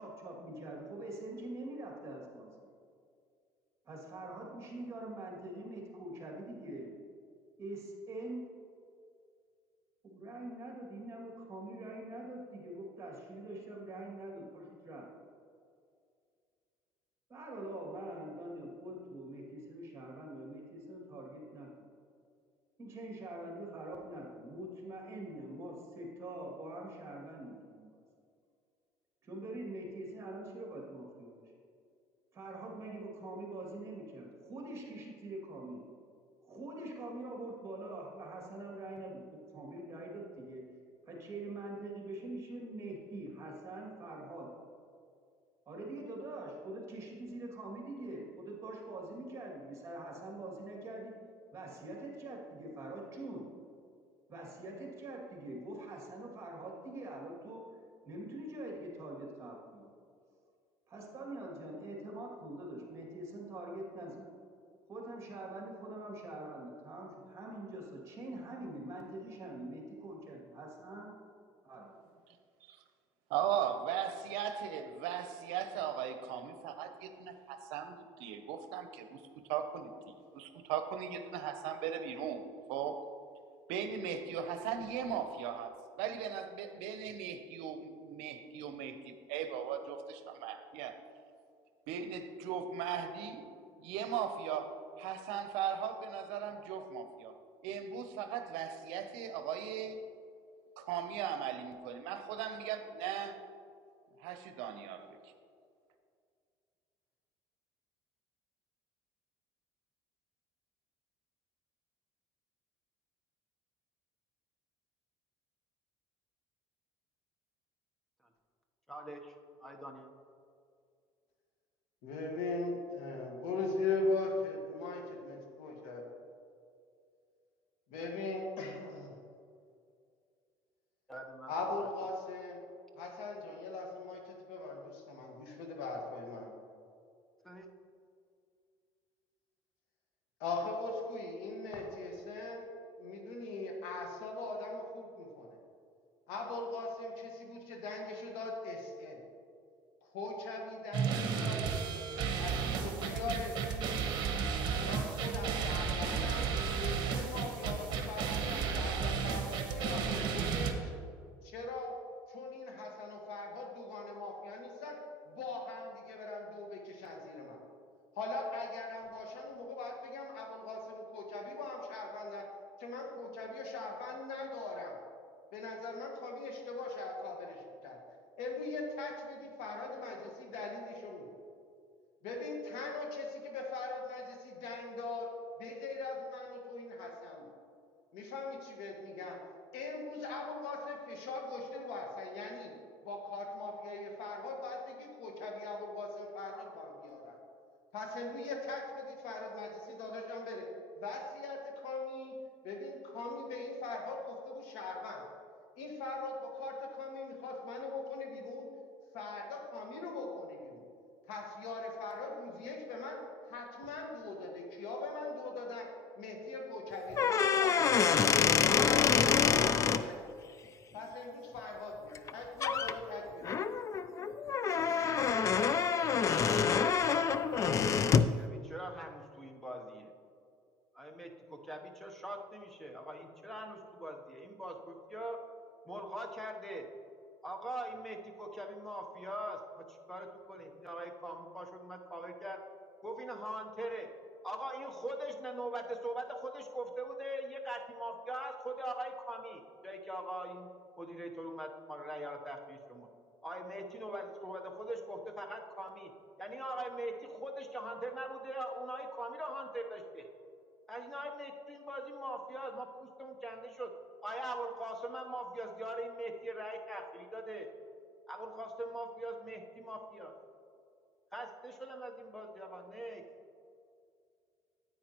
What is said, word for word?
چاپ چاپ میکرده، خب اس ان که نمیرفته از بازی. پس فرهاد میشه یار منطقی مهدی کوکبی دیگه. اس ان خب رأی نداد، این نبود کامی رأی نداد دیگه، گفت دستشویی داشتم رأی نداد، پاشید رفت. فرهاد آقا من دانیال خود تو مهدی حسین رو شهروند دارم، مهدی حسین رو تارگت نکن، این چه این شهروندی رو خراب نکن. مطمئنم ما ستا با هم شهروندیم تو این بازی. چون ببین مهدی حسین الان چرا باید مافیا باشه؟ فرهاد مگه با کامی بازی نمیکرد؟ خودش کشید زیر کامی، خودش کامی رو آورد بالا، به حسن هم رأی نداد. خب کامی رأی داد دیگه. پس چین منطقی بشه میشه مهدی، حسن، فرهاد. آره دیگه داداش، خودت کشیدی زیر کامی دیگه، خودت باش بازی میکردی دیگه، سر حسن بازی نکردی، وصیتت کرد دیگه فرهاد جون، وصیتت کرد دیگه، گفت حسن و فرهاد دیگه. الان تو نمیتونی جای دیگه تارگت خلق کنی. پس دانیال جان اعتماد کن داداش، مهدی حسن تارگت نزن، خودت هم شهروندی خودم هم شهروندم، تمام شد، همینجاست، چین همینه، منطقیش همینه، مهدی کوکبی، حسن، فرهاد. آقا وصیت وصیت آقای کامی فقط یه دونه حسن بود دیگه. گفتم که روز کوتاه کنید دیگه، روز کوتاه کنید، یه دونه حسن بره بیرون. خب بین مهدی و حسن یه مافیا هست، ولی بین بین مهدی و مهدی و مهدی ای بابا جفتش تا مهدی هست. بین جفت مهدی یه مافیا، حسن فرهاد به نظرم جفت مافیا. امروز فقط وصیت آقای کامی رو عملی میکنی. من خودم میگم نه، هشی دانیال بگی. چالش آقای دانیال. ببین برو زیر باکت مایکت متکو کرد. ببین ابوالقاسم، حسن جان یه لحظه مایکت ببند دوست من، گوش بده به حرفای من. آخه اسکویی این مهدی حسن میدونی اعصاب آدم رو خورد میکنه. ابوالقاسم کسی بود که دنگشو داد اس ان، کوکبی دنگشو داد علی سوفیا اس ان. من خودم شهروندم، اس ان مافیا باشه فهمیدم شهروند فرهاد. چرا؟ چون این حسن و فرهاد دوگان مافیا نیستن با هم دیگه برن دو بکشن زیر من. حالا اگرم باشن اون موقع باید بگم ابوالقاسم و کوکبی با هم شهروندن که من کوکبی و شهروند ندارم. به نظر من کامی اشتباه شاید کاورش میکرد. امروز یه تک بدید فرهاد مجلسی، دلیلشو میگم. ببین تنها کسی که به فرهاد مجلسی دنگ داد به غیر از من و تو این حسن بود. میفهمی چی بهت میگم؟ امروز ابوالقاسم فشار گشته رو حسن، یعنی با کارت مافیایی فرهاد باید بگی کوکبی ابوالقاسم فرهاد با هم بیارن. پس امروز یه تک بدید فرهاد مجلسی داداشم بره. وصیت کامی، ببین کامی به این فرهاد گفته بود شهروند، این فرهاد با کارت کامی میخواست منو بکنه بیرون، فردا کامی رو بکنه بیرون. پس یار فرهاد روزی یک به من حتما دو داده. کیا به من دو دادن؟ مهدی کوکبی، خودت پس امروز فرهاد میره، تک میاد بالا تک میره بیرون. کوکبی چرا هنوز تو این بازیه؟ آقای مهدی کوکبی چرا شات نمیشه؟ آقا این چرا هنوز تو بازیه؟ این بازپرسیا ملغا کرده. آقا این مهدی کوکبی مافیاست، ما چیکارتون کنیم؟ این آقای کامی پاشد اومد کاور کرد، گفت این هانتره. آقا این خودش نه نوبت صحبت خودش گفته بوده یه قطعی مافیا هست، خود آقای کامی، جایی که آقا این مدیریتور اومد ما رأی رو تخفیه شما. آقای مهدی نوبت صحبت خودش گفته فقط کامی، یعنی آقای مهدی خودش که هانتر نبوده، اونای کامی رو هانتر داشته. از این آقای مهدی تو این بازی مافیاست، ما پوستمون کنده شد. آقای ابوالقاسم هم مافیاست، یار این مهدی رأی تأخیری داده. ابوالقاسم مافیاست، مهدی مافیاست. خسته شدم از این بازی آقا. نک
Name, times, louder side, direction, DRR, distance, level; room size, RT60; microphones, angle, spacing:
voice 1, 0.0-2.7 3.8-6.9 7.6-8.5 10.0-15.1 17.3-21.7 22.8-28.0 29.2-31.4 32.3-35.8 36.4-40.6 41.0-44.5 45.7-51.2 51.5-53.5 54.3-57.6 58.1-59.9 60.9-64.3 64.9-71.2 71.7-71.8, right 1 dB, 30° right, -1 dB, 2.3 m, -44 dB
voice 2, 73.3-77.9 78.2-79.2 79.5-79.9 80.3-83.0 83.7-91.0 91.9-93.5 93.8-97.3 97.6-100.0 100.8-103.4 104.2-105.3, right 8 dB, 90° right, 8 dB, 0.7 m, -38 dB
voice 3, 118.9-119.3 119.6-120.1 131.1-131.9 137.4-137.7 226.8-230.1 230.9-235.4 235.9-236.9 237.4-239.6 239.9-242.6 243.0-244.1 244.4-250.7 251.0-253.1 253.4-256.1 256.4-260.3 260.9-263.9 264.2-267.7 268.3-270.3 271.3-273.2, right 1 dB, 5° left, 3 dB, 0.9 m, -42 dB
voice 4, 122.0-126.0 127.9-129.2 131.5-132.6 133.0-136.5 140.4-142.7 143.0-145.6 146.3-149.2 150.0-154.2 154.8-156.5 156.8-160.9 161.4-161.9 162.3-165.0 165.3-167.6 168.1-172.4 172.8-175.0 175.5-178.0 178.4-181.3 182.2-185.3 185.6-187.4 188.1-189.4 189.7-192.7 193.0-197.3 197.9-200.7 201.0-202.4 202.6-205.2 205.8-208.7 209.1-210.8 211.3-215.9 216.2-218.3 218.6-220.2 220.9-223.6, left 3 dB, 85° left, 2 dB, 1.5 m, -40 dB
Metal Intro, 150.9-160.7, right 6 dB, 60° right, 1.1 m, -33 dB
sound 1, 217.1-220.0 222.2-222.3 222.6-222.9 223.4-228.3, left 7 dB, 35° left, 0.4 m, -27 dB
9.6 x 8.9 x 3.0 m, 2.3 s
cardioid pair, 115°, 9 cm